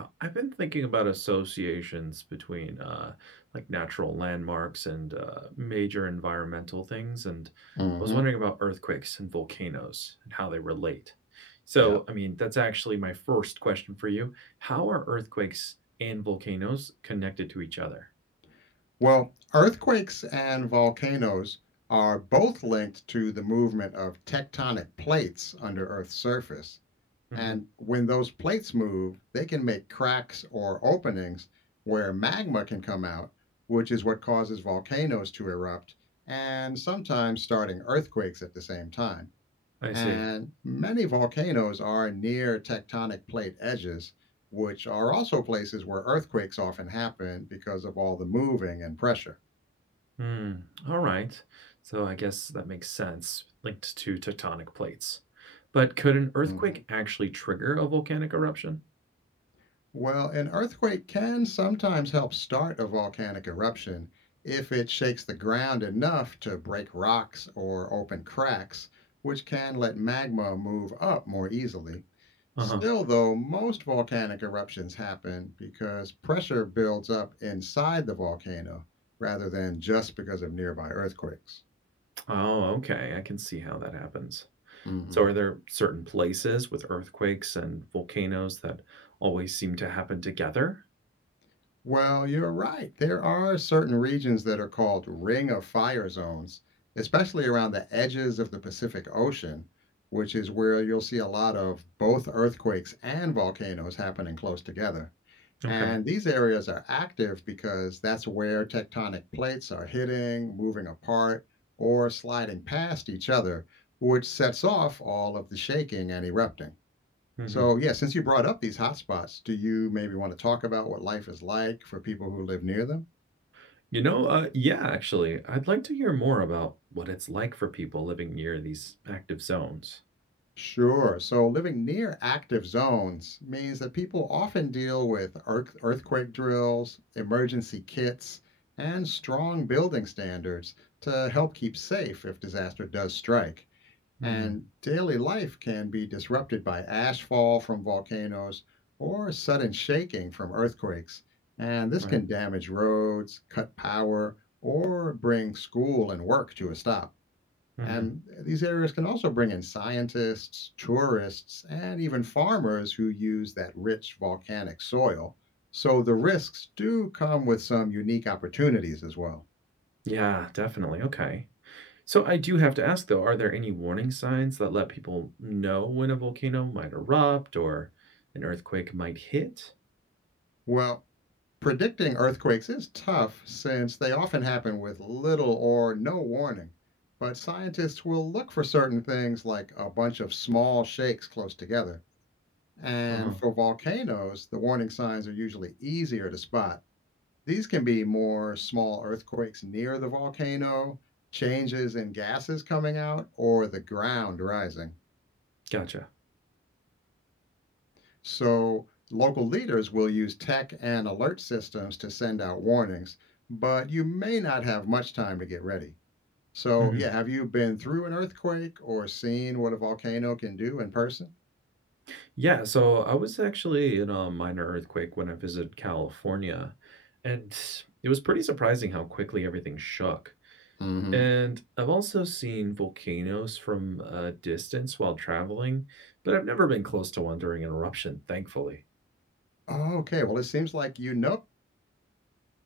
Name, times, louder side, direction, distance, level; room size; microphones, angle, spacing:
voice 1, 0.0-2.2 2.5-3.4 3.7-7.7 8.0-11.0 11.4-15.7 16.0-18.1 27.3-27.6 39.8-40.2 50.2-58.8 72.6-72.9 82.3-90.8 105.6-106.0 117.4-117.7 123.6-130.0 144.2-144.6 152.0-152.2 157.8-158.1 170.1-177.9 178.3-179.7 193.1-193.4 205.7-206.1 216.8-217.0 222.1-227.0 227.2-230.2 231.1-238.8, right 4 dB, 70° right, 0.7 m, -29 dB
voice 2, 7.8-8.2 11.8-11.9 19.0-19.3 19.5-21.6 21.9-26.8 27.3-31.4 31.9-33.2 33.7-35.8 36.3-39.3 39.9-44.1 44.5-49.3 56.5-56.8 59.9-64.1 64.4-68.9 69.2-72.0 72.6-78.8 79.2-81.6 84.8-85.3 91.8-96.6 97.0-99.6 100.1-105.1 105.7-111.4 111.8-113.6 114.0-116.7 117.5-123.0 130.6-138.4 138.8-140.7 141.0-143.5 144.2-148.6 149.0-151.2 151.6-154.3 154.6-157.1 157.8-165.3 165.7-169.4 180.7-181.0 181.6-186.7 187.2-192.0 192.8-196.8 197.5-200.9 201.3-204.9 208.2-208.8 209.1-213.1 213.5-215.9 216.5-221.3 230.8-231.2 239.7-241.4, left 2 dB, 60° left, 0.6 m, -28 dB
3.8 x 2.2 x 2.6 m
head